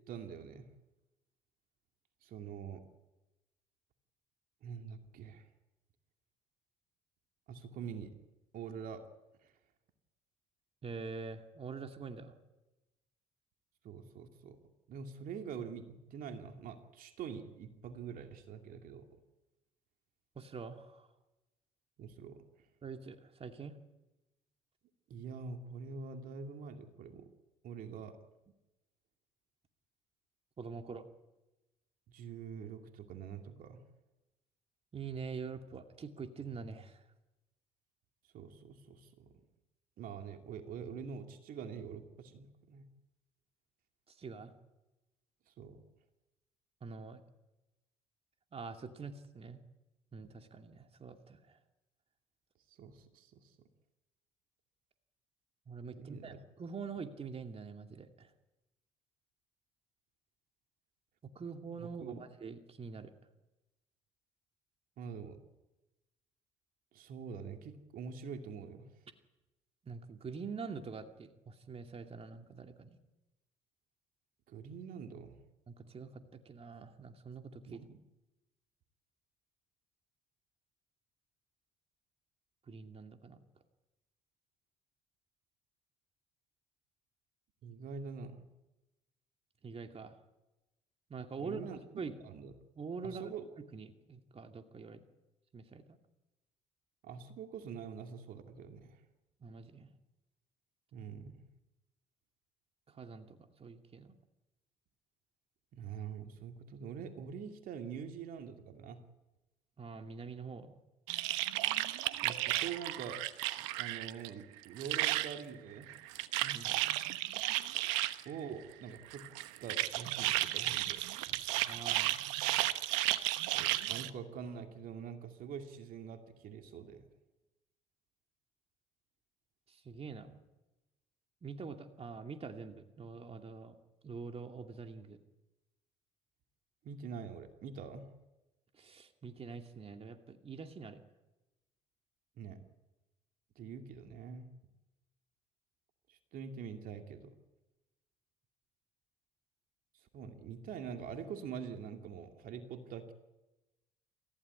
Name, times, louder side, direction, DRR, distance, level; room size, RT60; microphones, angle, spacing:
voice 1, 0.1-0.7 2.2-2.8 4.6-5.5 7.5-8.1 8.5-9.0 9.4-9.5 13.8-14.6 14.9-19.1 22.0-22.4 25.1-27.3 27.6-28.2 32.1-33.8 38.3-39.3 40.0-42.8 45.6-45.8 52.8-53.4 56.0-56.4 61.8-62.2 65.0-65.4 66.9-68.9 74.5-75.4 77.7-78.0 87.6-88.4 91.4-91.8 92.2-92.5 93.0-93.5 97.0-99.0 100.9-101.4 105.7-109.0 112.2-113.2 113.8-115.9 118.2-119.2 119.6-121.4 123.5-127.0 136.8-138.1 142.4-142.6 143.6-144.5 146.1-147.3 150.1-153.1, right 6 dB, 65° right, 5 dB, 2.6 m, -45 dB
voice 2, 10.8-12.3 20.4-21.1 22.8-23.8 30.6-31.1 34.9-37.0 44.1-44.5 46.8-47.2 48.5-49.6 50.1-51.6 55.7-58.3 61.2-63.1 69.8-73.0 75.7-77.8 82.7-83.4 89.6-90.2 91.1-92.2 92.8-95.0 95.5-96.0 99.4-99.9 102.9-104.1 109.8-110.8 116.4-116.9 121.7-122.2 129.7-130.4 131.4-133.8 134.0-135.2 138.7-141.0, right 5 dB, 40° right, 5 dB, 2.5 m, -45 dB
sound 1, 111.1-114.3 114.6-115.4 115.9-118.2 119.1-124.1, right 16 dB, 80° right, 1.1 m, -33 dB
27.5 x 15.5 x 9.7 m, 1.0 s
hypercardioid pair, 60°, 16 cm